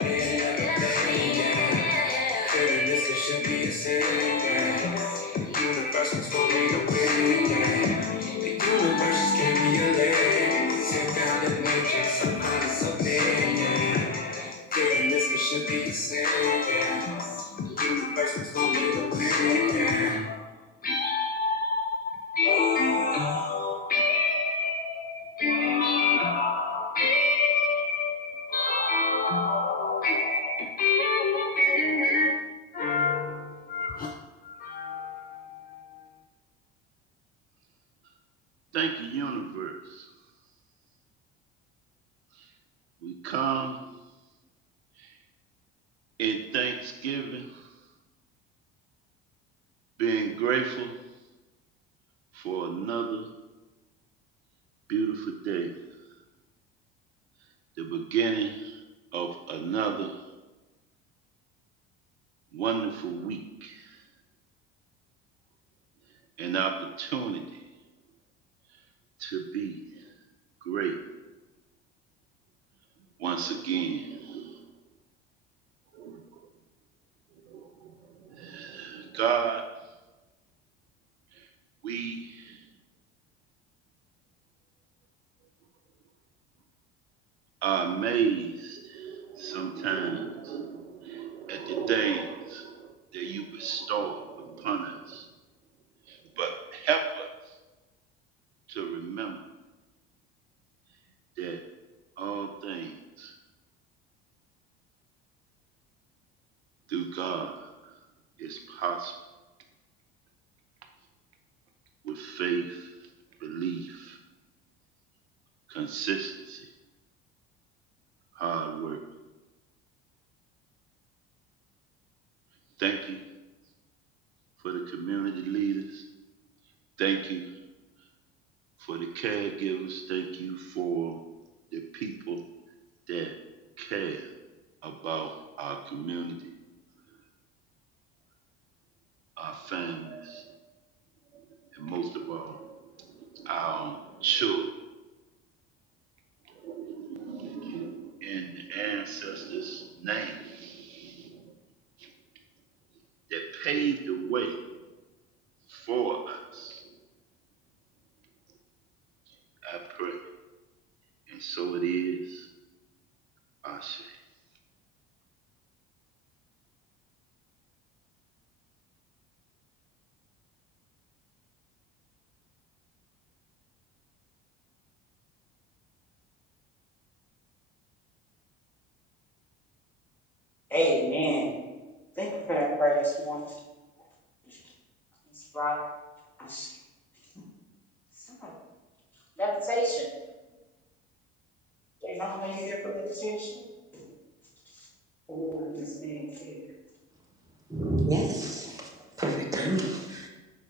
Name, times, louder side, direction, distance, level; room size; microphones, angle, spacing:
voice 1, 0.0-20.5 20.8-32.3 32.7-34.2 34.4-36.1, left 4 dB, 30° left, 0.6 m, -26 dB
voice 2, 38.7-40.1 43.0-44.0 45.0-45.1 46.2-47.7 50.0-50.9 52.3-53.3 54.9-55.7 57.8-58.8 59.1-60.2 62.5-64.0 66.4-66.7 67.0-67.6 69.2-69.8 70.7-71.0 73.2-74.6 75.9-76.2 77.5-77.7 78.3-79.6 81.4-81.5 81.8-82.6 87.6-95.3 96.1-97.3 98.7-99.4 101.4-101.6 102.2-103.3 106.9-107.9 108.4-109.1 112.0-112.9 113.4-114.2 115.7-116.7 118.4-119.0 122.8-123.2 124.6-126.0 127.0-127.5 128.8-131.2 131.7-132.4 133.1-133.3 133.8-134.3 134.8-135.3 135.6-136.5 139.4-140.4 141.7-142.7 143.3-144.7 146.6-151.4 152.0-152.1 153.3-154.6 155.7-156.8 159.6-160.2 161.3-162.5 163.6-164.2, right 7 dB, 80° right, 0.5 m, -32 dB
voice 3, 180.7-181.5 182.1-183.5 184.5-184.6 185.3-185.9 186.4-186.7 187.3-187.4 188.3-188.5 189.4-190.1 192.0-193.6 193.9-194.1 194.8-194.9 195.3-196.6, equal, 5° left, 1.7 m, -30 dB
voice 4, 197.7-198.9 199.2-200.3, right 1 dB, 10° right, 1.4 m, -29 dB
11.0 x 4.4 x 2.7 m
figure-of-eight pair, 60°, 32 cm